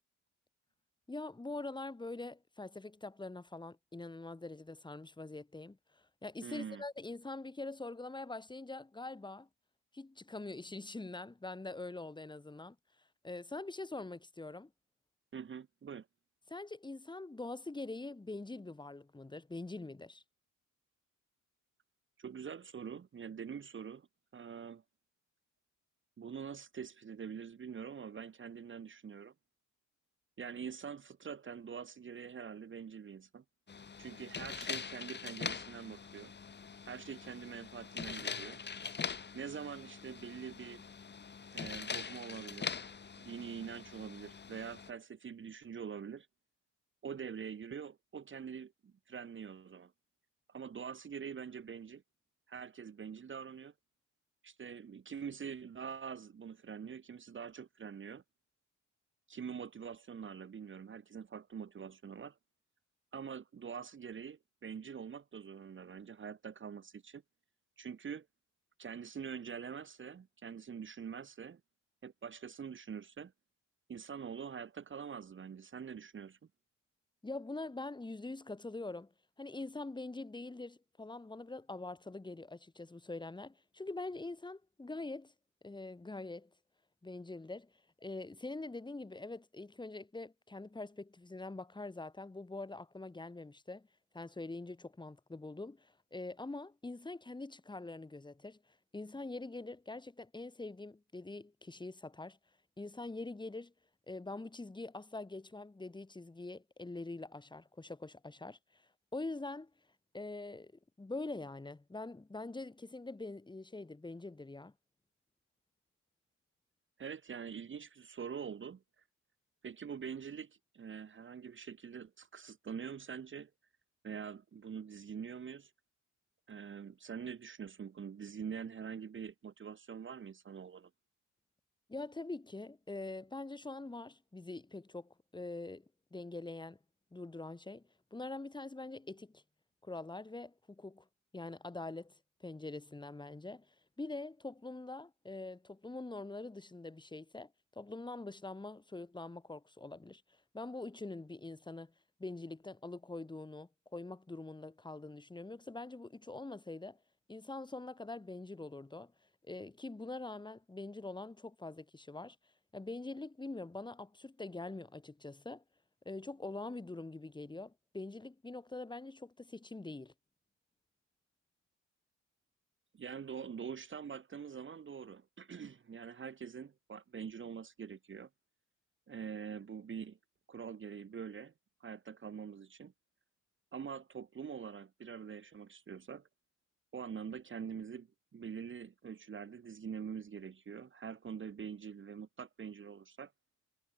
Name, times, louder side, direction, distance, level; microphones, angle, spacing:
voice 1, 1.1-9.5 9.9-12.8 13.2-14.7 16.5-20.2 77.2-79.1 79.4-85.3 85.6-86.5 87.0-87.7 88.0-93.9 94.1-98.6 98.9-102.4 102.8-103.7 104.1-109.7 110.1-110.7 111.0-114.7 131.9-136.8 137.1-137.8 138.1-139.4 139.8-141.1 141.3-151.9 152.2-157.0 157.3-159.1 159.5-162.4 162.7-165.6 166.0-170.1, left 2 dB, 15° left, 2.5 m, -44 dB
voice 2, 6.4-6.8 15.3-16.1 22.2-24.1 24.3-24.8 26.2-29.3 30.4-33.4 34.0-36.3 36.9-38.6 39.3-40.8 41.5-42.8 43.2-46.3 47.0-49.9 50.5-52.0 52.5-53.7 54.4-58.2 59.3-62.4 63.1-67.2 67.8-68.3 68.8-71.6 72.0-73.3 73.9-76.4 117.0-118.8 119.6-123.5 124.0-125.7 126.5-130.9 172.9-178.3 179.1-180.2 180.5-181.5 181.8-182.9 183.7-186.3 186.9-193.3, right 7 dB, 40° right, 1.6 m, -45 dB
sound 1, 33.7-44.9, left 6 dB, 35° left, 2.2 m, -43 dB
cardioid pair, 90°, 30 cm